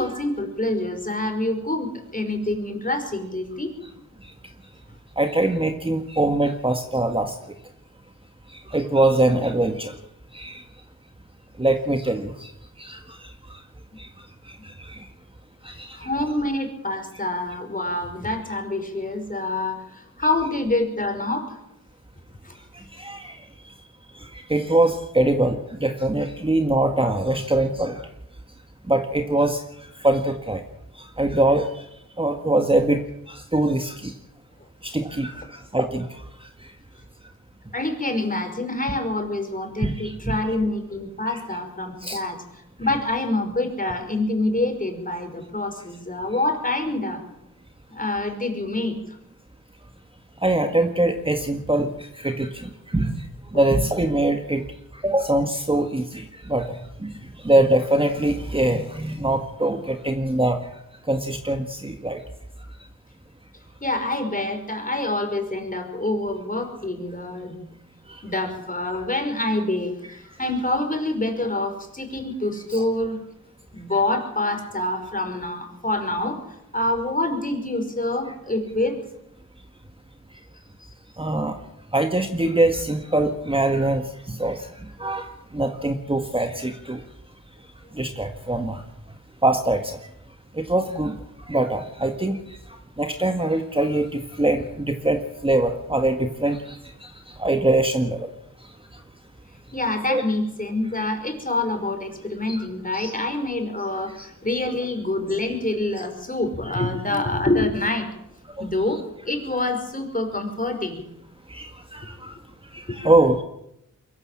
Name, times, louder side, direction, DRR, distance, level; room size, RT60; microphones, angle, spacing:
voice 1, 0.0-3.7 15.7-21.6 22.4-22.5 37.7-47.2 47.9-49.2 53.5-53.6 63.8-67.6 68.2-73.2 73.7-79.0 99.7-108.1 108.6-111.0 112.3-112.4 112.9-113.0, left 2 dB, 25° left, 5 dB, 5.4 m, -26 dB
voice 2, 5.2-7.3 8.5-10.0 10.3-10.6 11.6-12.5 12.8-13.6 14.0-14.1 14.5-15.1 15.6-16.0 22.9-23.4 24.1-28.0 28.9-29.6 30.0-30.6 31.0-31.8 32.2-34.1 34.8-36.2 39.8-40.4 41.3-41.4 42.0-42.2 50.4-53.2 53.5-54.6 55.0-56.8 57.0-57.1 57.4-60.6 61.1-62.2 68.1-68.2 72.7-72.8 81.2-81.6 81.9-84.7 85.0-85.3 85.5-87.0 87.9-88.8 89.4-90.0 90.6-91.2 91.5-92.6 93.0-97.1 97.4-98.3 100.1-100.2 102.5-102.6 102.9-103.1 104.2-104.3 108.6-108.7 111.5-112.3 112.7-113.4, right 2 dB, 15° right, 6 dB, 1.8 m, -23 dB
22.5 x 14.0 x 8.6 m, 0.80 s
cardioid pair, 65°, 33 cm